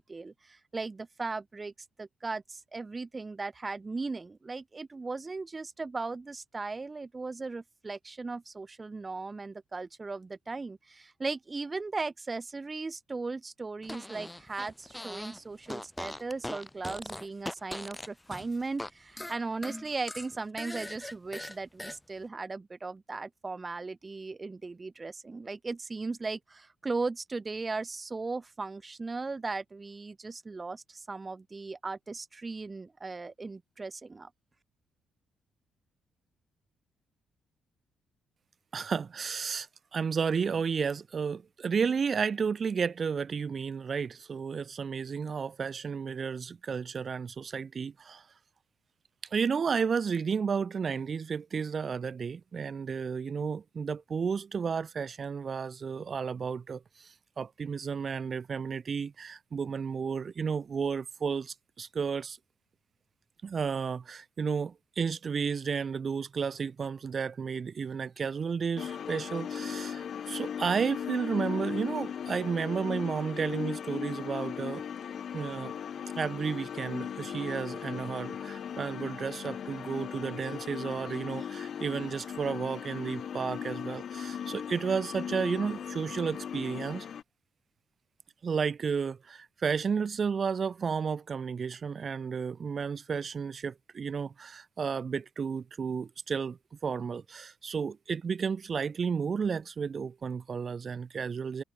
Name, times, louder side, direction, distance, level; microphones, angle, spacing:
voice 1, 0.0-1.7 2.0-34.3, right 3 dB, 25° right, 1.9 m, -37 dB
Fart, 13.8-15.4 15.7-18.9 19.2-22.0, left 1 dB, 10° left, 1.6 m, -40 dB
voice 2, 38.7-48.2 49.3-62.4 63.4-74.8 75.3-75.7 76.2-87.1 88.4-101.6, right 6 dB, 45° right, 1.9 m, -32 dB
sound 1, 68.8-87.2, left 8 dB, 60° left, 3.6 m, -38 dB
cardioid pair, 90°, 0 cm